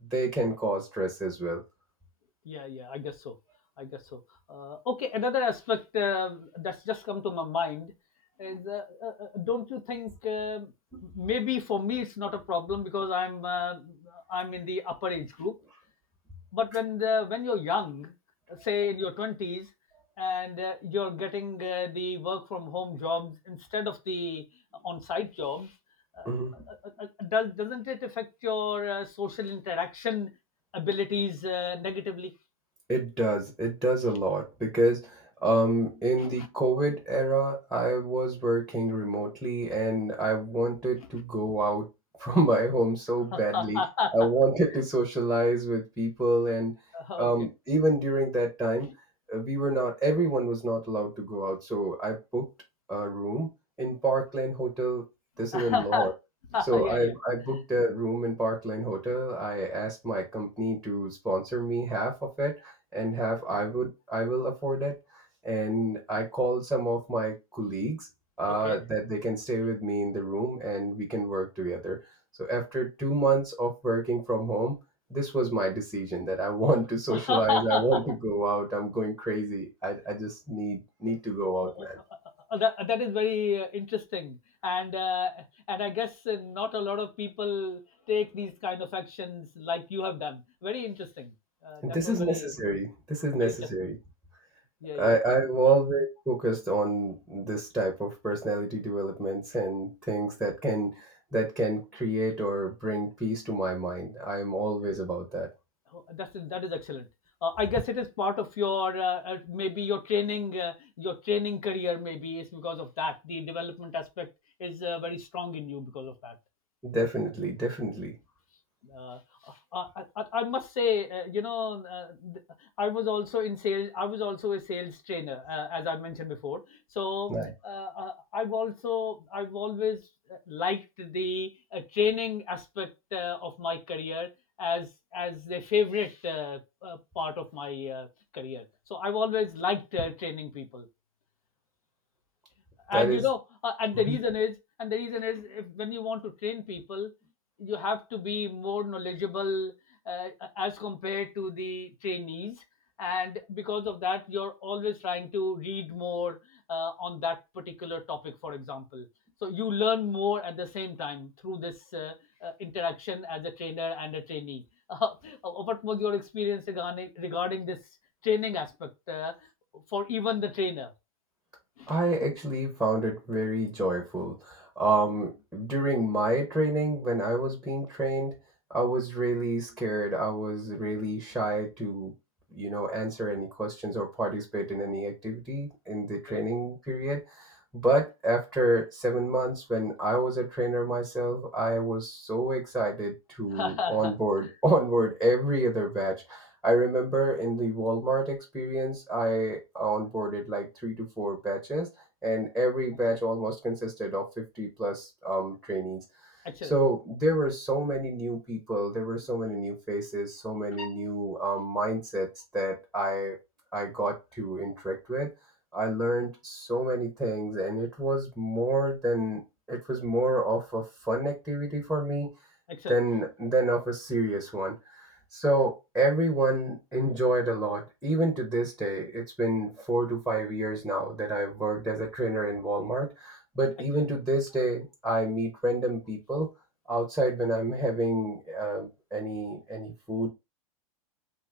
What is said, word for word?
they can cause stress as well. Yeah, yeah, I guess so. I guess so. Uh, okay, another aspect um that's just come to my mind is, uh, uh, uh, don't you think, uh, maybe for me it's not a problem because I'm uh, I'm in the upper age group, but when the, when you're young, say in your twenties, and uh, you're getting uh, the work from home jobs instead of the on-site jobs, uh, Mhm. uh, uh, uh, does doesn't it affect your uh, social interaction abilities uh, negatively? It does. It does a lot because um, in the COVID era, I was working remotely and I wanted to go out from my home so badly. I wanted to socialize with people, and Okay. um, even during that time, uh, we were not, everyone was not allowed to go out. So I booked a room in Park Lane Hotel. This is in Lahore. So Yeah, I yeah. I booked a room in Park Lane Hotel. I asked my company to sponsor me half of it and have I would I will afford it. And I called some of my colleagues uh, Okay. that they can stay with me in the room and we can work together. So after two months of working from home, this was my decision that I want to socialize. I want to go out. I'm going crazy. I, I just need need to go out, man. Uh, that, that is very uh, interesting, and uh, and I guess uh, not a lot of people take these kind of actions like you have done. Very interesting. Uh, And that this was is very necessary. This is very interesting. necessary. Yeah, I, yeah. I've always focused on this type of personality developments and things that can that can create or bring peace to my mind. I'm always about that. Oh, that's that is excellent. Uh, I guess it is part of your uh, uh, maybe your training uh, your training career. Maybe is because of that. The development aspect is uh, very strong in you because of that. Definitely, definitely. uh, I, I, I must say, uh, you know, uh, th- I was also in sales. I was also a sales trainer, uh, as I mentioned before. So Right. uh, uh, I've also I've always uh, liked the uh, training aspect uh, of my career as as a favorite uh, uh, part of my uh, career. So I've always liked uh, training people. That And you is. know uh, and the Mhm. reason is and the reason is, if when you want to train people, you have to be more knowledgeable uh, as compared to the trainees, and because of that you're always trying to read more uh, on that particular topic, for example. So you learn more at the same time through this uh, uh, interaction as a trainer and a trainee. uh, what was your experience regarding regarding this training aspect, uh, for even the trainer? I actually found it very joyful. Um, during my training, when I was being trained, I was really scared. I was really shy to, you know, answer any questions or participate in any activity in the Okay. training period. But after seven months, when I was a trainer myself, I was so excited to onboard onboard every other batch. I remember in the Walmart experience, I onboarded like three to four batches, and every batch almost consisted of fifty plus um, trainees. Excellent. So there were so many new people, there were so many new faces, so many new um, mindsets that I I got to interact with. I learned so many things, and it was more than it was more of a fun activity for me Excellent. than than of a serious one. So everyone enjoyed a lot. Even to this day, it's been four to five years now that I've worked as a trainer in Walmart. But even Excellent. to this day, I meet random people outside when I'm having uh, any any food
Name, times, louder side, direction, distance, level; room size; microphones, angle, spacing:
voice 1, 0.1-1.6 26.2-26.5 32.9-41.9 42.2-43.8 44.1-46.7 47.2-48.9 49.3-52.5 52.9-53.5 53.8-55.0 55.4-56.1 56.7-68.1 68.4-72.0 72.4-74.8 75.1-82.0 91.8-94.0 94.9-105.5 116.8-118.2 127.3-127.5 142.9-143.2 144.0-144.2 171.9-178.3 178.7-182.1 182.5-201.9 202.2-206.0 206.6-212.3 212.5-213.4 213.7-215.3 215.7-222.3 222.9-236.5 236.9-240.3, right 1 dB, ahead, 0.6 m, -28 dB
voice 2, 2.4-3.3 3.8-4.2 4.5-7.9 8.4-10.7 11.0-15.6 16.5-18.1 18.5-19.7 20.2-24.4 24.8-25.7 26.2-30.3 30.7-32.3 36.2-36.5 43.3-44.1 46.9-47.3 55.5-56.1 56.5-57.1 68.6-68.8 77.1-78.0 81.4-81.9 82.5-84.4 84.6-87.8 88.1-91.3 91.6-92.5 93.4-93.6 94.8-95.2 95.6-95.7 105.9-107.1 107.4-114.3 114.6-116.3 118.8-122.4 122.8-127.3 127.6-130.0 130.3-134.3 134.6-138.1 138.3-138.6 138.9-140.9 142.9-147.1 147.6-149.7 150.1-152.6 153.0-159.1 159.4-164.6 164.9-167.8 168.2-169.3 169.7-170.9 171.8-172.0 186.3-186.4 193.5-194.1 206.4-206.7 210.8-210.9 222.8-223.0 234.0-234.1, left 5 dB, 90° left, 0.8 m, -32 dB
2.7 x 2.4 x 3.3 m
hypercardioid pair, 145°, 18 cm